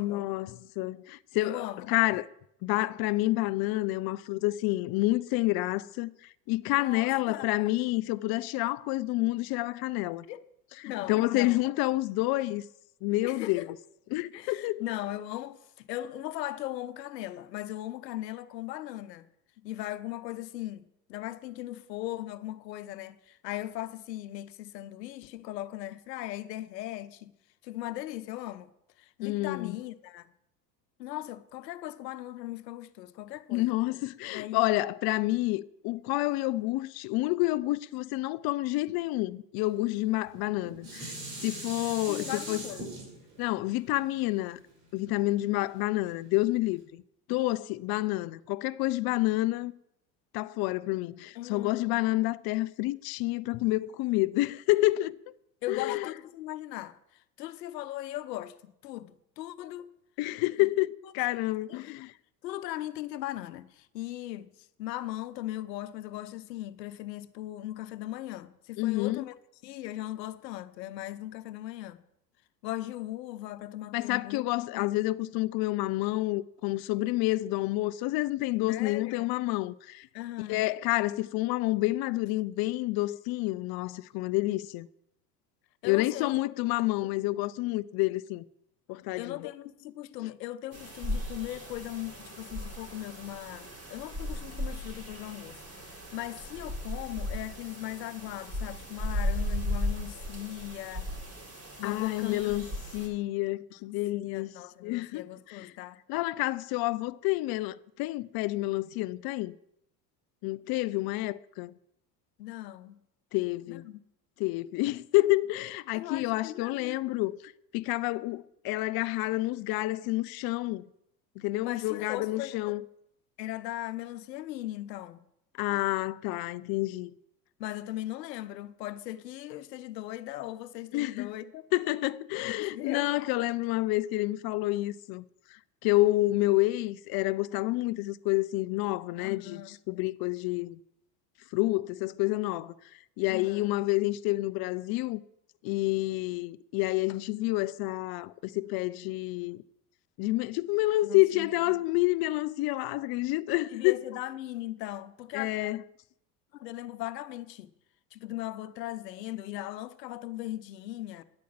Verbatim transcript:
Nossa, se eu, Eu amo. cara, ba pra mim banana é uma fruta assim muito sem graça e canela pra Nossa! mim, se eu pudesse tirar uma coisa do mundo, eu tirava canela. Então Não, você não. junta os dois, meu Deus. Não, eu amo. Eu não vou falar que eu amo canela, mas eu amo canela com banana. E vai alguma coisa assim, ainda mais que tem que ir no forno, alguma coisa, né? Aí eu faço esse, meio que esse sanduíche, coloco na airfryer, aí derrete. Fica uma delícia, eu amo. Hum. Vitamina. Nossa, qualquer coisa com banana pra mim fica gostoso, qualquer coisa. Nossa, E aí, olha, pra mim, o qual é o iogurte? O único iogurte que você não toma de jeito nenhum, iogurte de ba- banana. Se for, sim, se for, quase todos. não, vitamina, vitamina de ba- banana, Deus me livre. Doce, banana, qualquer coisa de banana tá fora pra mim. Só gosto de Uhum. banana da terra fritinha pra comer com comida. Eu gosto de tudo que você imaginar. Tudo que você falou aí eu gosto. Tudo. Tudo. Tudo, tudo que Caramba. você imaginar. Tudo pra mim tem que ter banana. E mamão também eu gosto, mas eu gosto assim, preferência por, no café da manhã. Se for em outro Uhum. momento do dia, eu já não gosto tanto. É mais no café da manhã. Gosto de uva pra tomar com Mas sabe que eu iogurte. gosto, às vezes eu costumo comer um mamão como sobremesa do almoço. Às vezes não tem doce nenhum, tem um Sério? mamão. E Aham. é, cara, se for um mamão bem madurinho, bem docinho, nossa, fica uma delícia. Eu Eu não nem sei, eu sou não muito do mamão, mas eu gosto muito dele, assim, Eu não cortadinho. tenho muito esse costume. Eu tenho o costume de comer coisa, tipo assim, se for comer alguma. Eu não tenho costume de comer fruta depois do almoço. Mas se eu como, é aqueles mais aguados, sabe? Tipo uma laranja, uma melancia, uma Ai, pocã. melancia, que Melancia. Nossa, delícia. melancia é gostoso, tá? Lá na casa do seu avô tem, mela... tem pé de melancia, não tem? Não teve uma época? Não, Teve, não. teve. Eu Aqui eu acho que acho que eu não. lembro. Ficava o- ela agarrada nos galhos, assim, no chão. Entendeu? Mas se Jogada fosse, no foi da- chão. era da melancia mini, então. Ah, tá, entendi. Mas eu também não lembro. Pode ser que eu esteja doida ou você esteja doida. Entendeu? Não, que eu lembro uma vez que ele me falou isso. Que o meu ex era, gostava muito dessas coisas assim, novas, né? De Aham, descobrir coisas de fruta, essas coisas novas. E aí, aham. uma vez a gente esteve no Brasil e, e aí a gente viu essa, esse pé de, de me- tipo melancia, tinha até Melancia. umas mini melancia lá, você acredita? Devia ser da Mini, então. Porque a É, eu lembro vagamente, tipo, do meu avô trazendo, e ela não ficava tão verdinha.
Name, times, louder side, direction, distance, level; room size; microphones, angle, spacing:
voice 1, 0.0-2.3 2.6-10.2 10.8-12.6 13.0-13.7 14.1-14.8 29.2-29.8 33.5-41.2 41.4-42.6 43.4-44.6 44.9-47.0 47.3-49.7 50.3-55.2 55.7-56.1 60.2-62.1 68.8-69.2 73.9-80.1 80.5-84.9 85.8-88.4 88.9-89.5 101.8-102.7 102.9-104.5 104.8-105.2 105.5-105.7 106.1-109.5 110.4-111.7 113.3-113.9 114.4-120.8 121.4-122.8 125.6-127.1 130.9-131.3 131.7-135.2 135.5-140.8 141.5-142.7 143.2-145.2 145.6-149.6 150.2-154.0 155.3-155.8, left 19 dB, 45° left, 0.7 m, -29 dB
voice 2, 1.4-1.9 6.8-7.5 10.3-10.5 10.8-11.6 13.2-13.7 14.3-19.3 19.6-27.4 27.6-28.7 29.0-30.3 31.0-33.7 34.3-34.7 42.1-42.9 51.4-51.9 55.6-59.9 60.6-60.7 61.0-62.0 62.4-69.3 69.6-72.0 72.6-74.4 74.7-74.9 78.7-79.3 80.1-80.7 85.8-86.4 89.2-95.6 95.9-101.1 101.8-102.5 104.1-106.0 112.4-113.0 113.7-114.0 115.9-117.0 121.6-122.6 123.4-125.2 127.6-131.7 132.6-133.1 139.2-139.8 143.3-143.7 151.0-151.5 153.7-155.5 156.5-157.7 158.1-161.2, left 15 dB, 75° left, 0.9 m, -38 dB
Dishes pots and pans, 40.2-45.5 46.1-46.2, right 1 dB, 85° right, 6.6 m, -42 dB
sound 1, 90.7-103.1, left 1 dB, 30° right, 4.3 m, -36 dB
11.0 x 8.4 x 7.6 m
hypercardioid pair, 80°, 50 cm